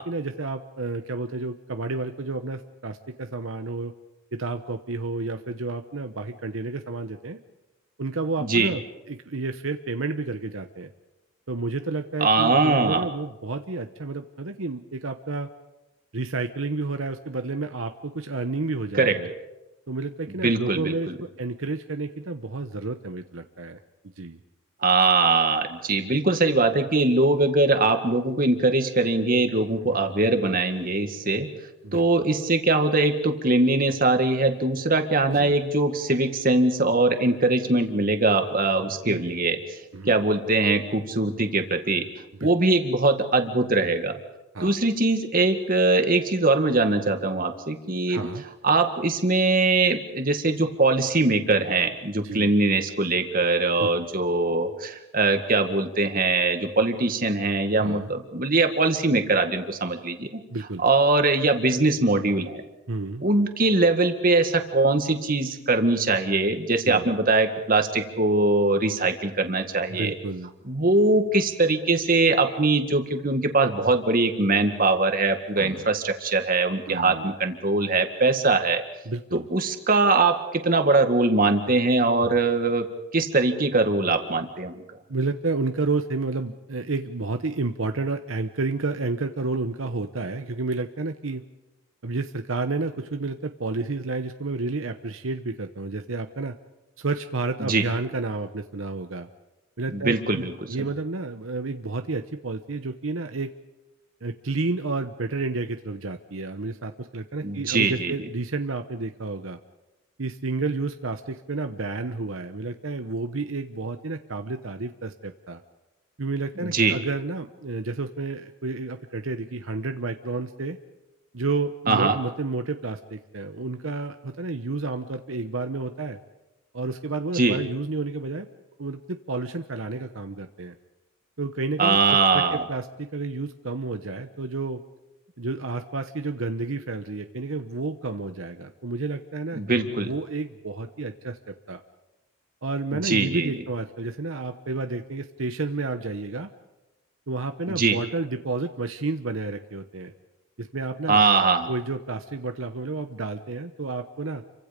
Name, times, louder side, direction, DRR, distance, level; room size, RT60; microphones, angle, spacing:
voice 1, 0.0-3.9 4.3-7.4 8.0-8.8 9.1-10.9 11.5-15.5 16.1-19.3 19.9-23.8 24.2-24.4 29.8-30.0 31.8-32.3 35.3-35.6 39.0-39.3 39.9-40.1 42.4-42.5 44.5-44.8 48.1-48.4 52.2-52.5 53.8-54.1 57.8-58.1 60.5-60.8 62.9-63.3 66.9-67.1 69.9-70.5 75.6-75.9 76.9-77.3 79.0-79.5 85.1-91.4 92.0-96.6 97.0-99.3 99.8-103.5 104.2-109.6 110.2-115.6 116.2-120.8 121.3-126.2 126.7-128.5 128.8-130.7 131.4-134.8 135.4-141.8 142.6-146.5 147.3-150.1 150.6-151.2 151.7-154.4, right 3 dB, 75° right, 7 dB, 1.0 m, -30 dB
voice 2, 8.4-8.7 12.2-13.0 19.0-19.2 20.4-21.1 24.8-31.5 31.9-39.8 40.1-42.1 42.4-44.2 44.6-48.3 48.6-60.4 60.8-62.6 63.2-70.1 70.7-78.8 79.3-82.9 83.1-84.8 97.6-97.8 99.9-100.7 107.4-108.1 116.7-117.0 121.9-122.2 127.3-127.6 131.8-132.6 139.5-140.1 143.0-143.5 147.7-148.0 151.1-151.7, right 3 dB, 45° right, 6 dB, 2.0 m, -22 dB
29.0 x 24.5 x 5.3 m, 1.0 s
head